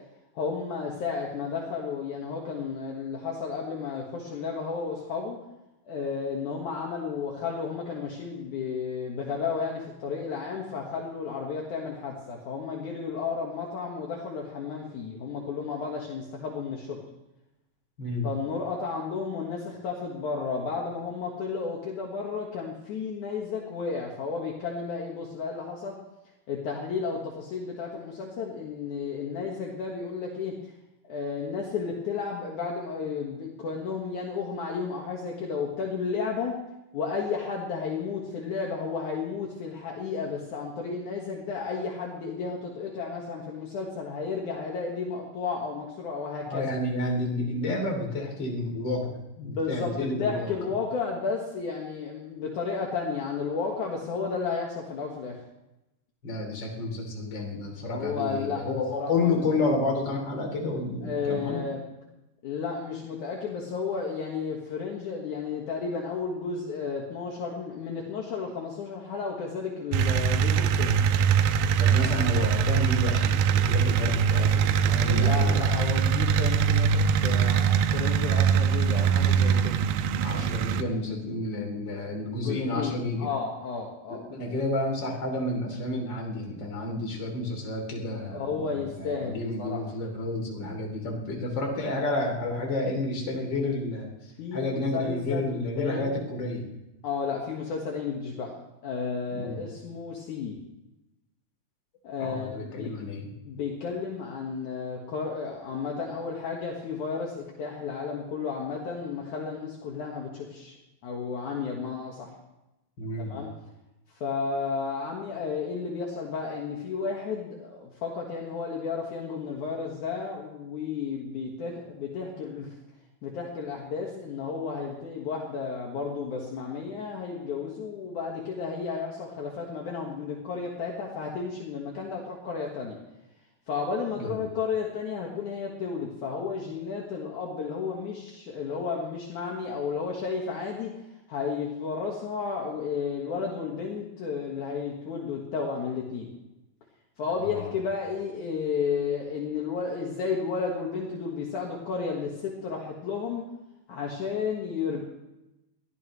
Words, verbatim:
هم ساعة ما دخلوا، يعني هو كان اللي حصل قبل ما يخشوا اللعبة هو واصحابه، آه، ان هم عملوا خلوا هم كانوا ماشيين ب- بغباوة يعني في الطريق العام، فخلوا العربيات تعمل حادثة، فهم جريوا لأقرب مطعم ودخلوا الحمام فيه هم كلهم مع بعض عشان يستخبوا من الشرطة. امم. فالنور قطع عندهم والناس اختفت بره. بعد ما هم طلعوا كده بره كان في نيزك وقع، فهو بيتكلم بقى ايه، بص بقى اللي حصل. التحليل او التفاصيل بتاعت المسلسل ان النيزك ده بيقول لك ايه، آه، الناس اللي بتلعب بعد ما آه، ب- كأنهم يعني اغمى عليهم او حاجه زي كده وابتدوا اللعبه، واي حد هيموت في اللعبه هو هيموت في الحقيقه بس عن طريق النيزك ده. اي حد ايديها تتقطع مثلا في المسلسل هيرجع يلاقي ايديه مقطوعه او مكسوره او اه هكذا. يعني يعني اللعبة بتحكي الواقع، بتاع- بالظبط بتقلد بتحكي الواقع. الواقع بس يعني بطريقة تانية عن الواقع، بس هو ده اللي هيحصل في الأول وفي الآخر. لا ده شكله مسلسل جامد، هتفرج هو عليه. لا هو هو كله بصراحة. كله على بعضه كام حلقة كده وكام حلقة؟ آه لا مش متأكد، بس هو يعني في رينج يعني تقريبا أول جزء آه، اتناشر، من اتناشر ل خمستاشر حلقة، وكذلك الجزء التاني. طب مثلا هو كام جزء عشان يتقلد برضه في لا لا الأول؟ هو جديد كان ممكن ياخد آه، في رينج عشرة جيجا أو حاجة زي كده. عشرة جيجا المسلسل، ال- الجزئين عشرة جزئين جيجا. اه اه اه. انا كده بقى امسح حاجه من الافلام اللي عندي، كان عندي شويه مسلسلات كده، هو يستاهل جيم جيم اوف بصراحة. ثرونز والحاجات دي. طب انت اتفرجت اي حاجه على على حاجه انجلش تاني غير ال... في حاجه اجنبي تاني غير مسلسل ال... غير الحاجات تاني. الكوريه؟ اه لا في مسلسل انجلش بقى، آه مم. اسمه سي. اه ده آه بيتكلم بي عن ايه؟ بيتكلم عن آه، قار- عامة أول حاجة في فيروس اجتاح العالم كله عامة، ما خلى الناس كلها ما بتشوفش أو عمية بمعنى أصح. تمام. مم. فعمي آه، ايه اللي بيحصل بقى، ان في واحد فقط يعني هو اللي بيعرف ينجو من الفيروس ده، وبتحكي بتحكي الاحداث ان هو هيلتقي بواحده برضو بس معميه، هيتجوزوا وبعد كده هي هيحصل خلافات ما بينها وبين القريه بتاعتها، فهتمشي من المكان ده هتروح قريه تانية. فعقبال ما تروح مم. القرية التانية هتكون هي بتولد، فهو جينات الأب اللي هو مش اللي هو مش معمي أو اللي هو شايف عادي هيتورثها الولد والبنت اللي هيتولدوا التوأم الاتنين. فهو بيحكي اه. بقى ايه, إيه ان الولد ازاي الولد والبنت دول بيساعدوا القرية اللي الست راحت لهم عشان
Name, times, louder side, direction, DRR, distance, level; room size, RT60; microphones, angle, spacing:
voice 1, 0.3-5.4 5.9-17.0 18.2-26.0 26.5-30.7 31.1-36.5 36.9-46.7 49.4-55.4 57.9-59.3 61.0-61.8 62.4-71.0 74.8-79.8 82.4-84.3 88.1-89.8 94.4-96.1 97.0-98.6 98.8-100.6 102.0-102.9 103.4-110.7 111.0-112.3 113.2-113.5 114.1-122.7 123.2-133.0 133.7-146.3 147.2-153.4 153.9-155.0, left 5 dB, 60° left, -1 dB, 2.9 m, -32 dB
voice 2, 46.5-50.5 56.2-61.7 71.8-75.7 80.2-83.3 84.3-96.7 99.3-99.7 102.2-103.3 113.0-113.3 134.2-134.4 147.4-147.7, left 2 dB, 30° left, 0 dB, 3.5 m, -30 dB
tractor plowing, 69.9-80.8, right 7 dB, 85° right, 2.5 m, -23 dB
22.0 x 15.0 x 3.2 m, 0.95 s
omnidirectional pair, 4.2 m